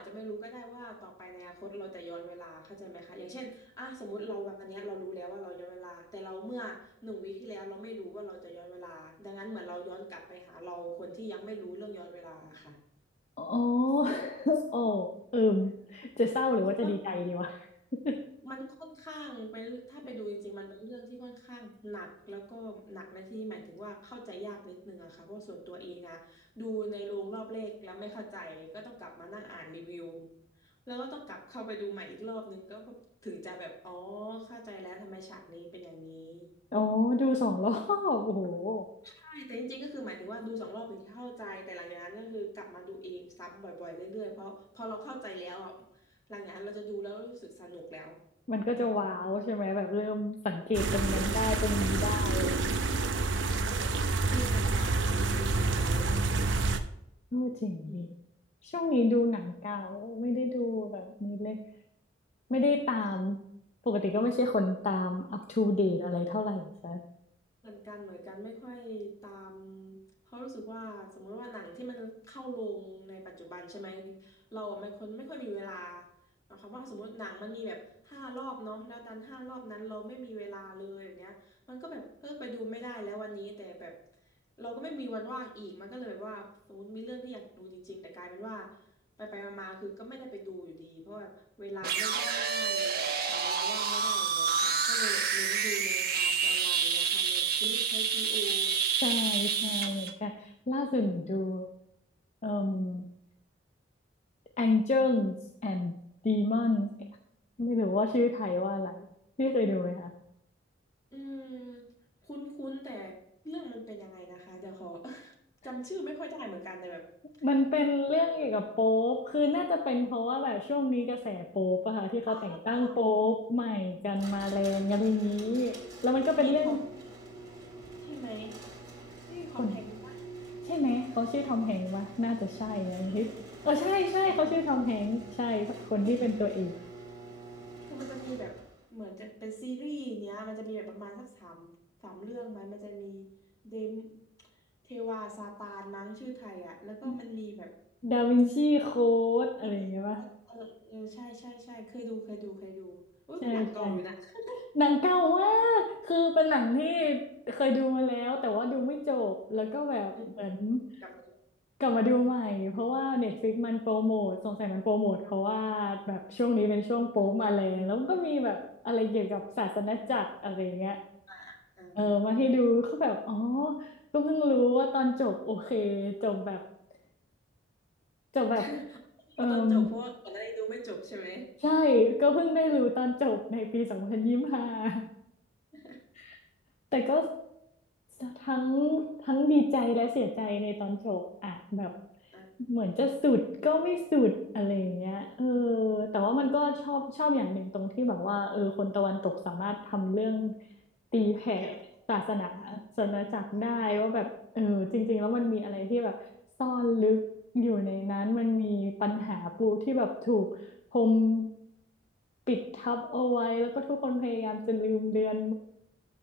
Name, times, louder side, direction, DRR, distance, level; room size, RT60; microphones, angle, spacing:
voice 1, 0.0-12.8 15.3-15.4 16.8-16.9 18.4-30.3 30.6-36.5 39.0-48.2 53.4-53.7 54.2-56.2 57.9-58.0 67.6-70.0 70.3-76.1 76.5-84.0 84.6-88.8 89.2-93.0 93.3-98.8 111.1-111.9 112.2-113.2 113.4-115.3 115.6-117.1 122.3-123.0 126.4-126.8 128.0-128.6 129.5-130.2 133.0-133.3 134.3-134.4 136.0-136.1 137.9-138.6 138.9-141.7 142.0-143.3 143.6-144.2 144.8-147.7 149.6-149.7 150.1-153.0 153.3-155.0 156.7-156.8 160.3-160.4 160.7-161.4 171.3-172.0 178.6-179.0 179.4-181.5 184.5-184.6 185.7-186.0 192.3-192.5 195.5-195.6 201.6-201.8 203.5-203.7, right 1 dB, 20° left, 0 dB, 1.9 m, -42 dB
voice 2, 13.4-17.7 17.9-18.2 36.7-38.8 48.5-52.8 57.3-58.1 58.6-61.6 62.5-63.4 63.9-67.0 99.0-101.7 102.4-103.1 104.6-105.3 105.6-105.9 106.2-106.9 107.6-109.1 109.4-110.1 117.4-125.7 126.0-126.8 129.3-129.8 130.6-133.3 133.6-136.7 147.0-147.2 148.0-150.2 153.4-154.0 154.8-157.2 157.5-160.8 161.8-171.0 172.0-176.6 178.3-178.7 179.4-179.9 181.6-185.0 186.2-186.4 186.9-187.3 188.2-191.9 192.7-200.6 201.1-201.7 202.1-206.2 206.6-207.3 207.5-211.5 212.5-215.5, left 2 dB, 40° left, 5 dB, 0.6 m, -28 dB
sound 1, 50.7-56.8, right 3 dB, 85° right, 0.8 m, -28 dB
sound 2, 91.8-100.1, right 6 dB, 55° right, 1.1 m, -29 dB
sound 3, 124.2-138.9, right 2 dB, 20° right, 1.9 m, -46 dB
13.5 x 5.6 x 3.2 m, 0.74 s
head